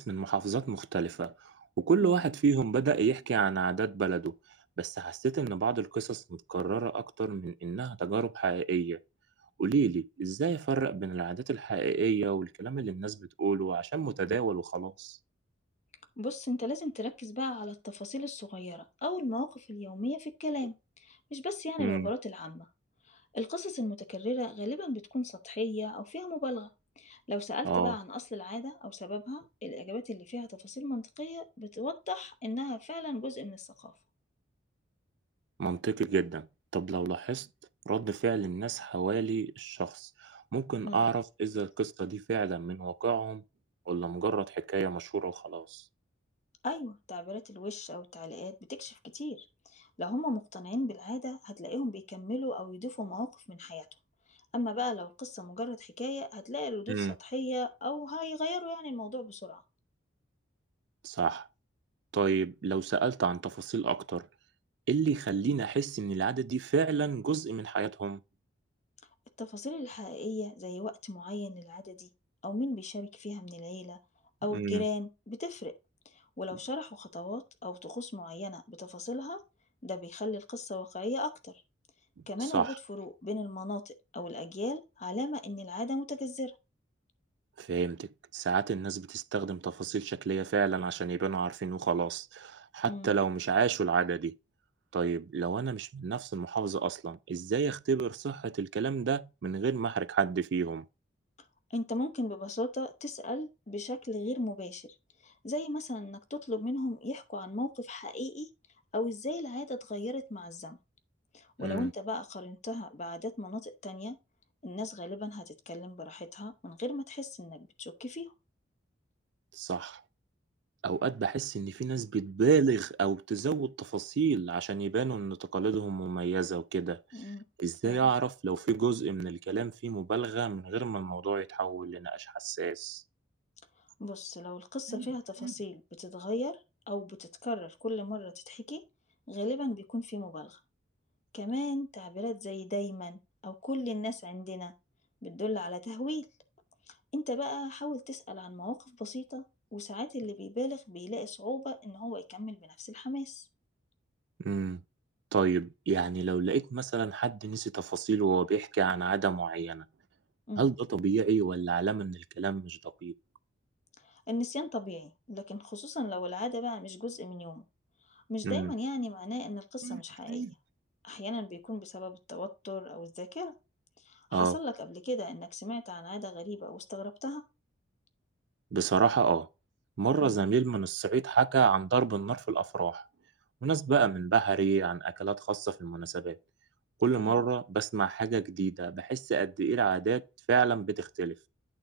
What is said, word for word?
من محافظات مختلفة، وكل واحد فيهم بدأ يحكي عن عادات بلده، بس حسيت إن بعض القصص متكررة أكتر من إنها تجارب حقيقية. قوليلي إزاي أفرق بين العادات الحقيقية والكلام اللي الناس بتقوله عشان متداول وخلاص؟ بُص، أنت لازم تركّز بقى على التفاصيل الصغيرة أو المواقف اليومية في الكلام، مش بس يعني امم. العبارات العامة. القصص المتكررة غالبًا بتكون سطحية أو فيها مبالغة. لو سألت بقى آه. عن أصل العادة أو سببها، الإجابات اللي فيها تفاصيل منطقية بتوضح إنها فعلًا جزء من الثقافة. منطقي جدا. طب لو لاحظت رد فعل الناس حوالي الشخص، ممكن إمم. أعرف إذا القصة دي فعلا من واقعهم ولا مجرد حكاية مشهورة وخلاص؟ أيوه، تعبيرات الوش أو التعليقات بتكشف كتير. لو هم مقتنعين بالعادة هتلاقيهم بيكملوا أو يضيفوا مواقف من حياتهم. أما بقى لو القصة مجرد حكاية هتلاقي الردود امم. سطحية أو هيغيروا يعني الموضوع بسرعة. صح. طيب لو سألت عن تفاصيل أكتر، إيه اللي يخلّيني أحس إن العادة دي فعلًا جزء من حياتهم؟ التفاصيل الحقيقية زي وقت معين للعادة دي أو مين بيشارك فيها من العيلة أو إمم. الجيران بتفرق. ولو شرحوا خطوات أو طقوس معينة بتفاصيلها ده بيخلي القصة واقعية أكتر. كمان وجود صح. فروق بين المناطق أو الأجيال علامة إن العادة متجذرة. فهمتِك. ساعات الناس بتستخدم تفاصيل شكلية فعلًا عشان يبانوا عارفين وخلاص، حتى مم. لو مش عاشوا العادة دي. طيب لو أنا مش من نفس المحافظة أصلًا، إزاي أختبر صحة الكلام ده من غير ما أحرج حد فيهم؟ أنت ممكن ببساطة تسأل بشكل غير مباشر، زي مثلا إنك تطلب منهم يحكوا عن موقف حقيقي أو إزاي العادة اتغيرت مع الزمن. ولو إمم. أنت بقى قارنتها بعادات مناطق تانية الناس غالبا هتتكلم براحتها من غير ما تحس إنك بتشك فيهم. صح. أوقات باحس إن في ناس بتبالغ أو تزوّد تفاصيل عشان يبانوا إن تقاليدهم مميزة وكده. مم، إزاي فعلا. أعرف لو في جزء من الكلام فيه مبالغة من غير ما الموضوع يتحول لنقاش حساس؟ بص، لو القصة فيها تفاصيل بتتغير أو بتتكرر كل مرة تتحكي غالبا بيكون في مبالغة. كمان تعبيرات زي دايما أو كل الناس عندنا بتدل على تهويل. انت بقى حاول تسأل عن مواقف بسيطة، وساعات اللي بيبالغ بيلاقي صعوبة ان هو يكمل بنفس الحماس. إمم. طيب يعني لو لقيت مثلًا حد نسي تفاصيل وهو بيحكي عن عادة معيّنة، هل مم. ده طبيعي والّا علامة إن الكلام مش دقيق؟ النسيان طبيعي، لكن خصوصا لو العادة بقى مش جزء من يومه. مش دايما إمم. يعني معناه ان القصة مش حقيقية. احيانا بيكون بسبب التوتر او الذاكرة. حصل آه. لك قبل كده انك سمعت عن عادة غريبة واستغربتها؟ بصراحة آه. مرّة مم. زميل من الصعيد حكى عن ضرب النار في الأفراح، وناس بقى من بحري عن أكلات خاصة في المناسبات. كل حلو. مرّة باسمع حاجة جديدة باحس قد إيه العادات فعلًا بتختلف.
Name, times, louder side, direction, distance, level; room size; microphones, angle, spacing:
voice 1, 0.0-4.3 4.8-9.0 9.6-15.2 21.8-22.1 27.6-27.9 35.6-36.5 36.7-37.5 37.9-43.4 43.9-45.8 56.9-57.1 61.0-61.5 62.1-64.3 64.9-68.2 74.5-74.8 82.5-82.7 87.6-94.4 94.9-100.8 111.6-111.9 119.5-120.0 120.8-127.0 127.6-133.0 134.9-135.1 135.4-135.5 154.4-154.8 155.3-159.8 160.6-163.1 168.4-168.7 169.8-170.0 170.3-170.5 174.3-174.6 178.7-179.5 180.0-183.1 183.6-186.4 187.0-190.2 190.5-191.4, right 6 dB, 65° right, 0.3 m, -30 dB
voice 2, 16.2-20.7 21.0-22.7 23.1-26.7 27.0-33.9 40.8-41.0 46.6-49.4 49.7-53.9 54.3-59.6 69.4-72.1 72.4-74.0 74.4-75.7 76.4-79.4 79.8-81.5 82.3-86.5 92.8-93.1 101.7-104.9 105.2-108.5 108.9-110.8 111.3-114.2 114.6-118.3 127.1-127.4 127.8-128.1 134.0-136.6 136.9-138.8 139.3-140.6 141.3-144.7 145.2-146.3 147.1-149.4 149.7-153.4 160.5-160.7 164.0-167.6 168.1-170.5 171.0-173.5 174.1-177.4 180.2-180.5 187.2-187.4, left 2 dB, 35° left, 0.8 m, -37 dB
8.8 x 4.0 x 3.8 m
head